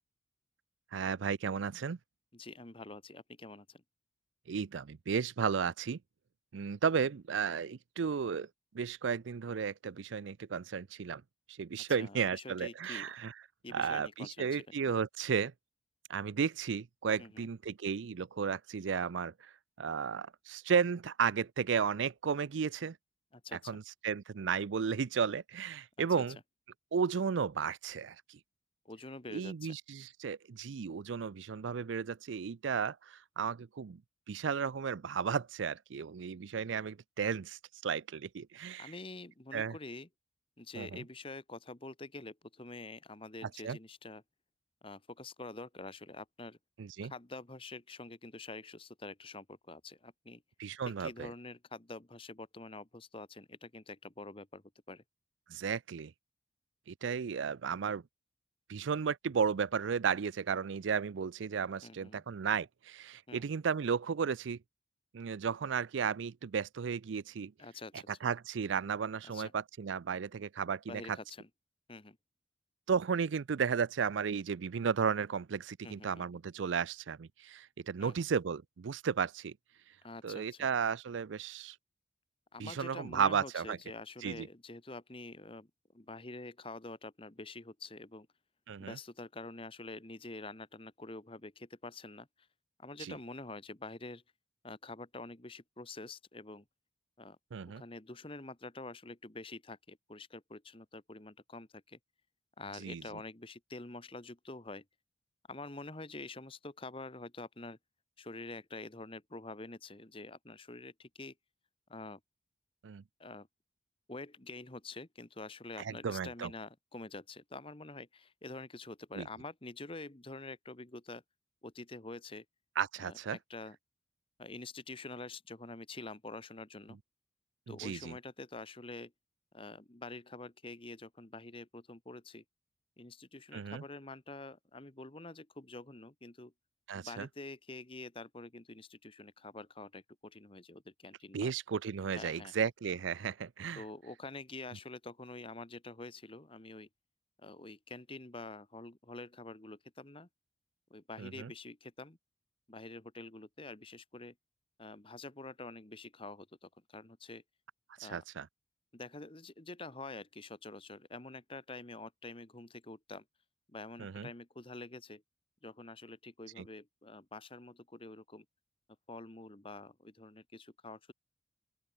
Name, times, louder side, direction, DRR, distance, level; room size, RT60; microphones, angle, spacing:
voice 1, 0.9-2.0 4.5-6.0 6.5-8.5 8.7-11.2 11.5-13.3 13.7-15.5 16.1-23.0 23.7-26.4 26.9-28.4 29.3-34.0 34.3-38.9 39.5-39.7 40.8-41.0 43.4-43.8 46.8-47.1 50.6-51.3 55.5-56.1 56.9-58.0 58.7-64.6 65.1-67.5 68.1-71.2 72.9-79.6 80.2-81.8 82.6-83.8 84.2-84.5 88.7-89.0 93.0-93.2 97.5-97.8 102.8-103.0 112.8-113.0 115.8-116.5 119.1-119.3 122.8-123.4 127.7-128.2 133.5-133.8 136.9-137.3 141.3-143.8 151.2-151.5 158.0-158.5 164.0-164.3 166.6-166.7, right 6 dB, 75° right, 0.4 m, -34 dB
voice 2, 2.3-3.8 12.0-13.1 13.6-14.5 17.2-17.5 23.3-23.8 26.0-26.2 28.8-29.7 38.8-40.1 40.6-44.2 44.8-46.6 47.0-50.4 50.8-54.6 54.9-55.0 61.8-62.2 63.3-63.5 67.6-68.1 69.3-69.5 70.9-71.5 71.9-72.2 75.8-76.2 78.0-78.1 80.0-80.7 82.5-85.7 85.9-88.3 88.8-92.3 92.8-94.2 94.6-96.6 97.2-97.4 97.7-102.0 102.6-104.8 105.5-107.8 108.2-111.3 111.9-112.2 113.2-113.5 114.1-121.2 121.6-122.4 123.0-123.8 124.4-127.0 127.7-129.1 129.5-132.4 133.0-136.5 136.9-141.5 142.2-142.5 143.7-146.9 147.4-150.3 150.9-152.2 152.7-154.3 154.8-157.4 158.0-158.2 158.9-163.2 163.7-165.2 165.6-168.4 169.1-171.1, left 2 dB, 30° left, 1.3 m, -47 dB
open air
head